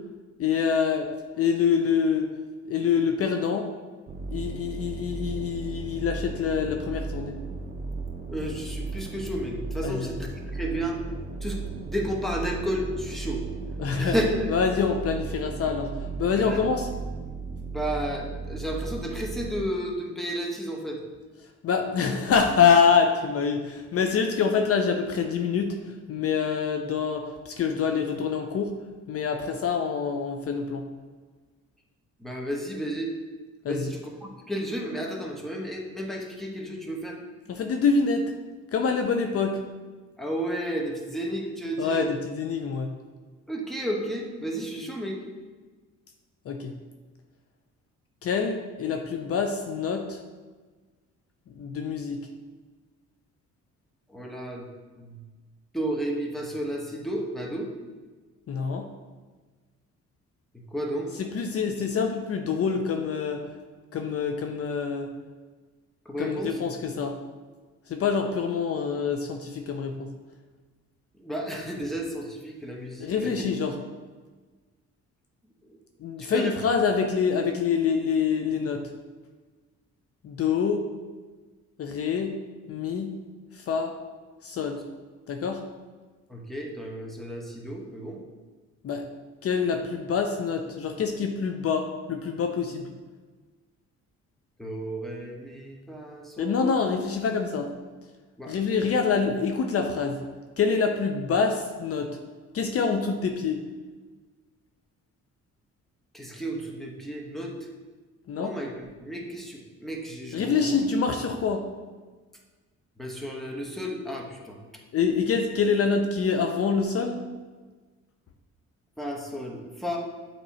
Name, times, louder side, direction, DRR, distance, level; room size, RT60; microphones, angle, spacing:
voice 1, 0.4-1.1 1.4-2.3 2.7-3.7 4.3-7.4 9.8-10.1 13.8-14.1 14.5-15.9 16.2-16.9 21.6-25.8 26.1-28.7 29.1-30.9 33.6-33.9 37.5-38.3 38.7-39.6 41.8-42.9 46.5-46.7 48.2-50.2 51.6-52.2 58.5-58.9 61.2-63.4 63.9-65.1 66.2-67.2 67.9-70.1 73.0-73.8 76.0-78.8 80.2-80.8 81.8-82.3 82.7-83.1 83.5-83.9 84.4-84.8 85.3-85.6 88.8-89.0 89.4-92.9 96.4-97.7 98.5-100.2 100.6-102.2 102.5-103.6 108.3-108.5 110.3-111.6 114.9-117.2, left 6 dB, 50° left, 4 dB, 0.6 m, -26 dB
sound 1, 4.1-19.6, right 4 dB, 25° right, 0.8 m, -35 dB
voice 2, 8.3-10.2 10.5-11.0 11.4-13.4 14.0-14.5 16.4-16.6 17.7-21.0 32.2-33.1 33.7-37.2 40.2-42.1 43.5-45.2 54.1-54.7 55.0-55.2 55.7-57.7 60.7-61.1 66.0-66.6 71.2-73.3 76.2-76.5 86.3-88.2 94.6-96.8 98.4-98.6 106.1-107.5 108.4-108.7 109.0-110.8 113.0-114.6 119.0-120.0, equal, ahead, -1 dB, 1.1 m, -32 dB
8.0 x 3.0 x 4.2 m, 1.3 s
cardioid pair, 90°, 30 cm